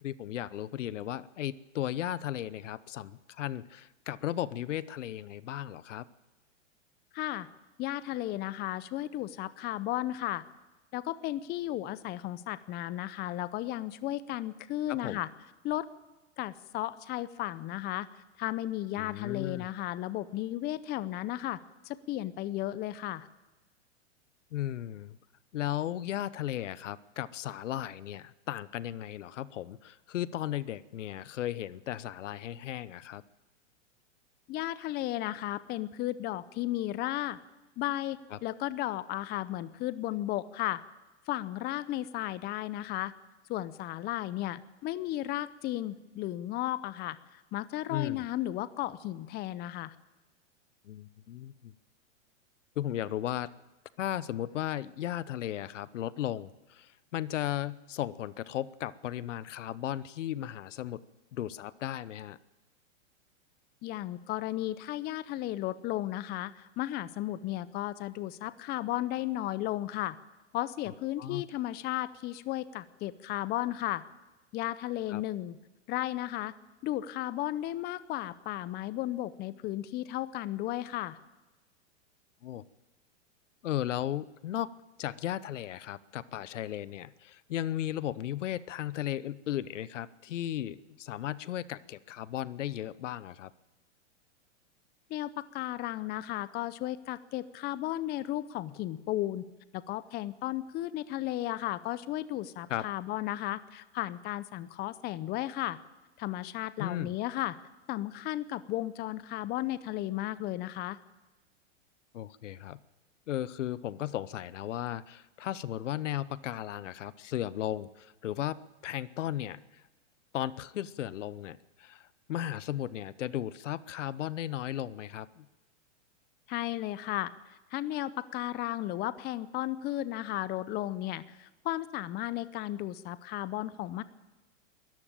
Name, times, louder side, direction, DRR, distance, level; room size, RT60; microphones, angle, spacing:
voice 1, 0.0-6.1 14.9-15.2 19.0-19.7 24.5-25.2 25.5-33.2 38.3-38.4 47.9-48.2 50.8-51.7 52.8-53.5 54.0-61.0 61.3-62.4 71.2-71.4 75.1-75.2 82.4-82.6 83.6-84.7 85.0-93.5 102.7-102.9 106.8-107.1 112.1-112.8 113.3-119.8 120.3-125.5, left 12 dB, 75° left, 19 dB, 0.9 m, -35 dB
voice 2, 7.1-7.5 7.8-10.4 10.9-15.3 15.6-15.9 16.4-18.1 18.4-21.6 21.8-23.3 34.5-37.4 37.8-40.8 41.3-43.1 43.5-49.9 63.8-70.2 70.5-74.0 74.5-75.6 75.9-76.5 76.8-81.2 95.1-99.4 99.7-105.8 106.2-107.6 107.9-111.0 126.5-134.0, left 15 dB, 25° left, 16 dB, 0.7 m, -34 dB
21.5 x 14.0 x 8.9 m, 1.1 s
hypercardioid pair, 125°, 37 cm